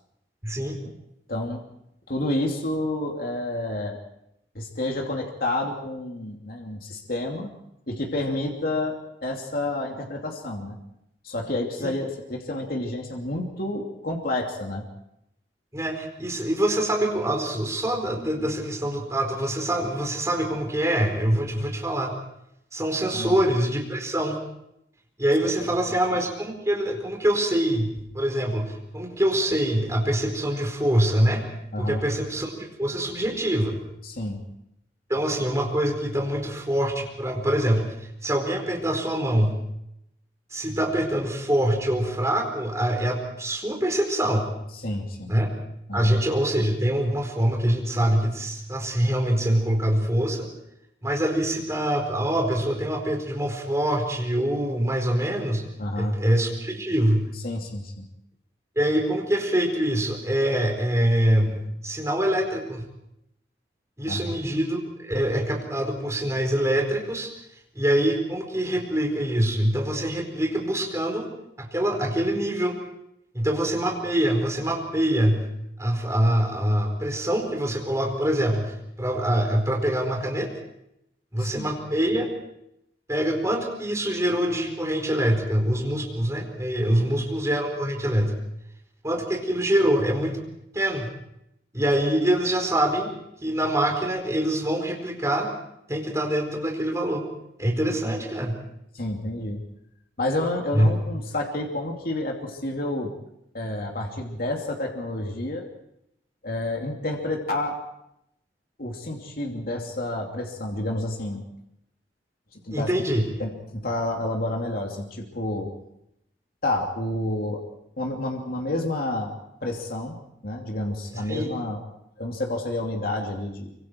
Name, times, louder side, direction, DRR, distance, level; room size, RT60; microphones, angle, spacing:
voice 1, 0.4-0.7 11.8-11.9 15.7-22.1 22.7-24.4 25.2-31.4 31.8-33.8 35.1-39.6 40.5-44.5 45.3-45.5 45.9-50.5 51.0-55.7 56.0-57.3 58.8-62.9 64.0-67.3 67.7-71.3 71.6-72.7 73.3-75.4 75.8-80.5 81.3-82.3 83.1-88.4 89.0-90.4 90.7-91.1 91.7-93.1 93.4-95.5 95.9-97.2 97.6-98.6 100.7-100.9 112.7-113.3 121.3-121.5, right 1 dB, 15° right, 2 dB, 4.5 m, -24 dB
voice 2, 1.3-1.6 2.1-4.0 4.5-7.5 7.9-8.9 9.2-10.8 11.2-14.9 23.1-23.4 25.6-25.9 31.7-32.0 34.0-34.4 44.7-45.3 45.9-46.1 55.8-56.2 57.4-58.0 64.1-64.3 81.4-81.7 86.9-87.1 98.9-99.6 100.2-103.1 103.5-105.6 106.4-107.8 108.8-111.4 112.5-112.9 113.4-115.7 116.6-117.6 118.0-119.3 119.6-120.2 120.4-121.8 122.2-123.7, left 1 dB, 55° left, 1 dB, 2.9 m, -29 dB
25.5 x 25.0 x 4.6 m, 0.79 s
head